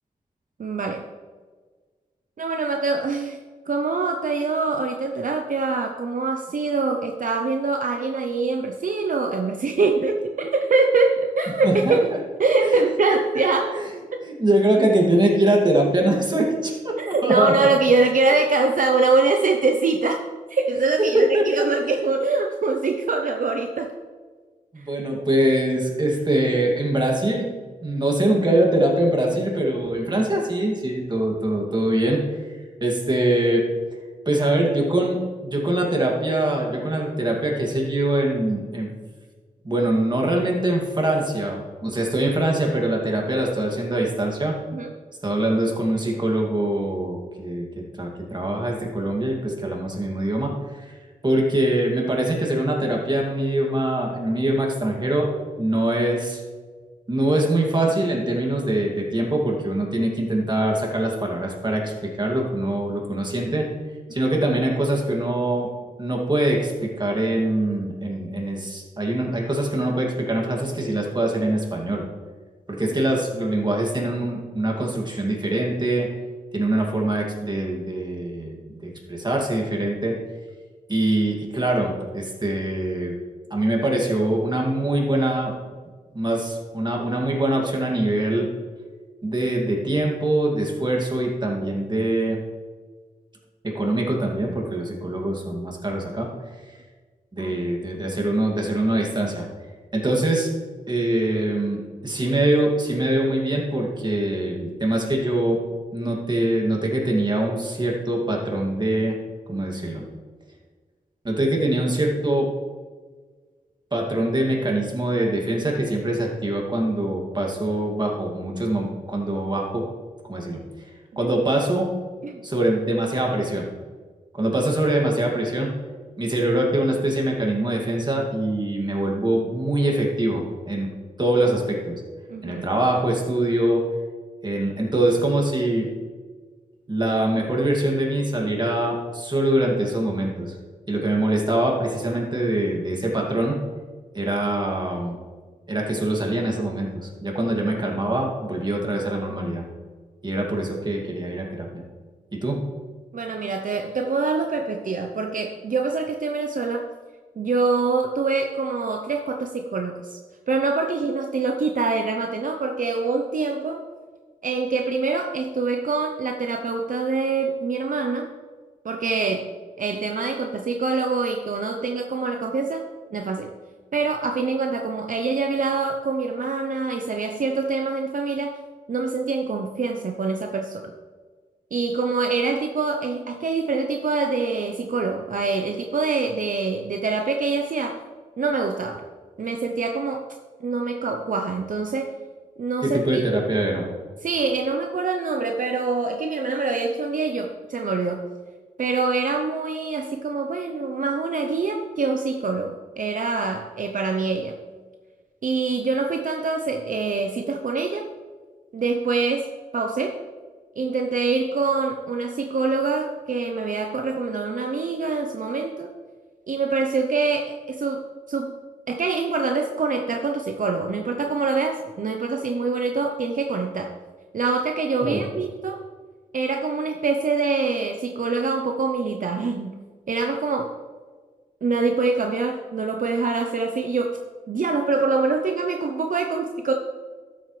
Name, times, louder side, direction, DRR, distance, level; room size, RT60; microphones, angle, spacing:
voice 1, 0.6-1.1 2.4-3.4 3.7-12.1 12.4-13.7 17.0-20.2 20.5-23.9 24.8-24.9 44.7-44.9 97.4-97.6 121.2-121.3 122.2-122.4 132.3-132.6 153.1-156.9 157.4-160.2 160.5-163.8 164.4-168.3 168.8-169.5 169.8-172.8 173.1-173.5 173.9-178.6 178.9-180.9 181.7-188.0 188.4-189.0 189.4-190.2 190.6-192.1 192.6-193.2 194.2-198.2 198.8-204.6 205.4-208.1 208.7-210.2 210.8-215.9 216.5-218.0 218.3-218.5 218.9-223.9 224.3-225.8 226.3-229.7 230.1-230.7 231.6-234.2 234.5-236.7, right 4 dB, 65° right, 3 dB, 0.7 m, -24 dB
voice 2, 11.6-12.0 12.6-12.8 13.7-13.9 14.2-17.7 21.1-21.7 24.7-27.4 27.8-33.6 34.3-38.9 39.6-44.5 45.2-47.7 48.0-51.0 51.2-55.3 55.6-56.4 57.1-63.7 64.1-65.7 66.0-72.0 72.7-76.1 76.5-80.1 80.9-83.1 83.5-85.5 86.1-88.5 89.2-92.4 93.6-96.3 96.7-96.8 97.3-99.5 99.9-100.5 100.9-105.6 105.9-109.2 109.5-110.0 111.2-112.5 113.9-119.8 120.3-120.6 121.2-121.9 122.4-123.7 124.3-125.7 126.2-130.9 131.2-131.9 132.4-133.8 134.4-135.9 136.9-140.6 140.9-143.6 144.1-145.2 145.7-149.6 150.2-151.7 152.3-152.6 192.8-193.9 225.0-225.2, right 1 dB, 30° right, 0 dB, 2.3 m, -23 dB
13.0 x 7.8 x 3.2 m, 1.4 s
wide cardioid pair, 85°, 15 cm